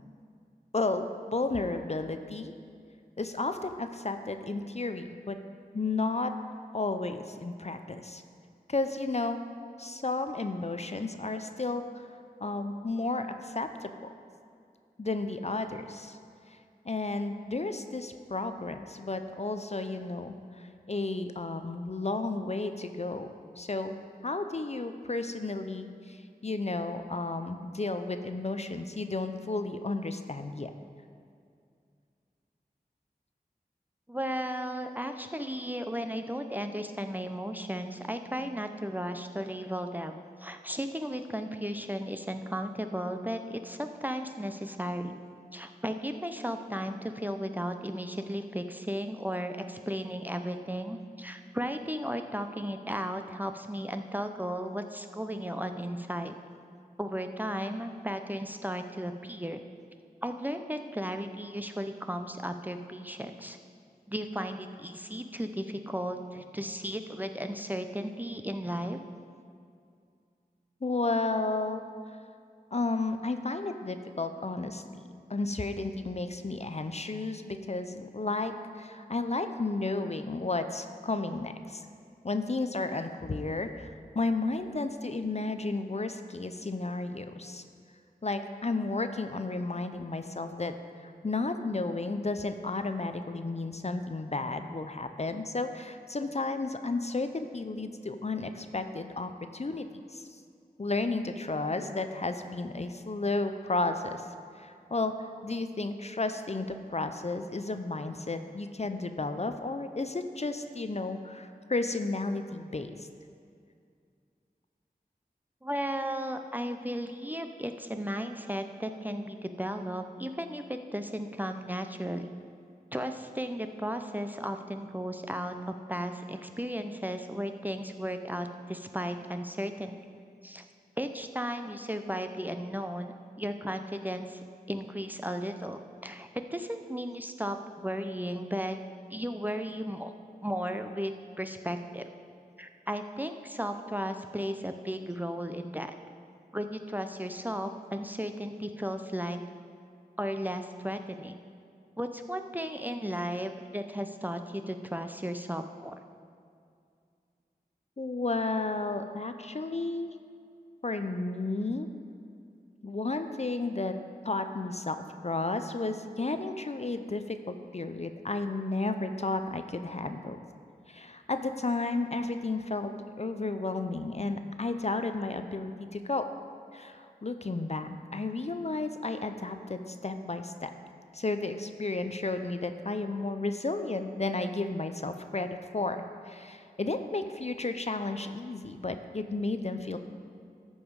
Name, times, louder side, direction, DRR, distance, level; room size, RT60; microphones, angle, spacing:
voice 1, 0.7-2.5 3.2-5.4 5.7-6.3 6.7-8.2 8.7-9.4 9.8-12.1 12.4-14.1 15.0-16.2 16.5-16.6 16.9-23.3 23.6-24.0 24.2-30.7 70.8-71.8 72.7-81.9 82.2-83.9 84.1-87.6 88.2-90.7 91.0-100.4 100.8-104.2 104.6-113.1 137.4-137.6 158.0-160.1 160.8-161.9 162.8-163.9 164.2-165.0 165.2-170.4 170.9-172.9 173.2-176.3 176.7-180.7 181.1-186.0 186.2-190.0, left 3 dB, 45° left, 8 dB, 0.5 m, -33 dB
voice 2, 34.1-40.1 40.4-45.2 45.5-56.4 57.0-59.6 60.2-63.6 64.1-69.0 115.6-122.3 122.9-130.0 130.4-130.7 131.0-134.4 134.7-138.8 139.1-140.1 140.4-142.0 142.6-145.9 146.5-149.4 150.2-151.3 152.0-156.0, equal, 10° right, 6 dB, 0.5 m, -35 dB
13.5 x 5.5 x 4.7 m, 2.3 s
wide cardioid pair, 50°, 16 cm